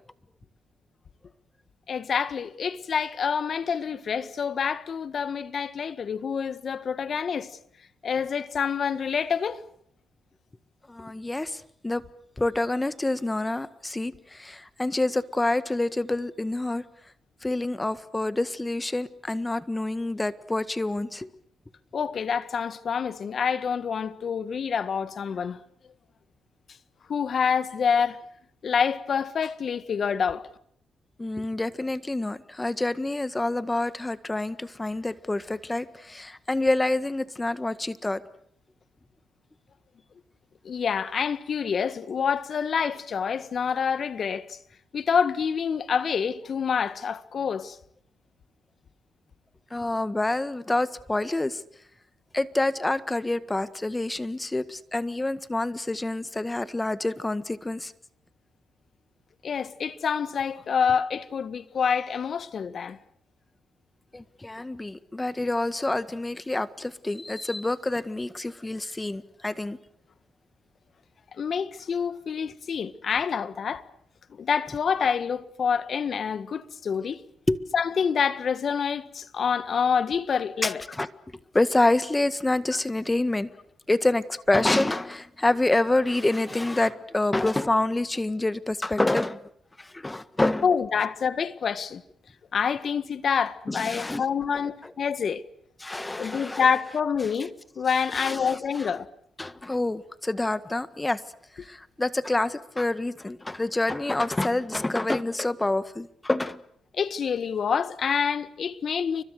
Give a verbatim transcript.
Exactly. It's like a mental refresh. So back to the Midnight Library. Who is the protagonist? Is it someone relatable? Uh, yes, the protagonist is Nora Seed, and she is a quite relatable in her feeling of uh, disillusion and not knowing that what she wants. Okay, that sounds promising. I don't want to read about someone who has their life perfectly figured out. Mm, definitely not. Her journey is all about her trying to find that perfect life and realizing it's not what she thought. Yeah, I'm curious. What's a life choice, not a regrets? Without giving away too much, of course. Uh, well, without spoilers, it touched our career paths, relationships, and even small decisions that had larger consequences. Yes, it sounds like uh, it could be quite emotional then. It can be, but it also ultimately uplifting. It's a book that makes you feel seen, I think. Makes you feel seen. I love that. That's what I look for in a good story. Something that resonates on a deeper level. Precisely, it's not just entertainment, it's an expression. Have you ever read anything that uh, profoundly changed your perspective? Oh, that's a big question. I think Siddharth by Herman Hesse did that for me when I was younger. Oh, Siddhartha, yes. That's a classic for a reason. The journey of self discovering is so powerful. It really was, and it made me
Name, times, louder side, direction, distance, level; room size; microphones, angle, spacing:
voice 1, 1.9-7.5 8.0-9.6 21.9-25.6 27.1-28.2 28.6-30.4 40.6-44.6 44.9-47.8 59.4-63.0 71.4-73.8 74.4-77.2 77.7-80.8 82.7-82.8 90.6-92.0 92.5-95.4 96.2-99.1 106.9-109.2, left 6 dB, 60° left, 1.7 m, -27 dB
voice 2, 10.9-12.0 12.4-16.8 17.4-21.3 31.2-38.2 49.7-51.6 52.3-57.9 64.1-69.8 77.5-77.6 80.6-81.1 81.5-83.5 83.9-89.4 89.8-90.7 93.7-94.2 94.8-94.9 95.8-96.7 98.1-98.9 99.4-101.2 101.6-106.6, left 2 dB, 20° left, 1.6 m, -27 dB
30.0 x 24.5 x 6.7 m
cardioid pair, 65°, 0 cm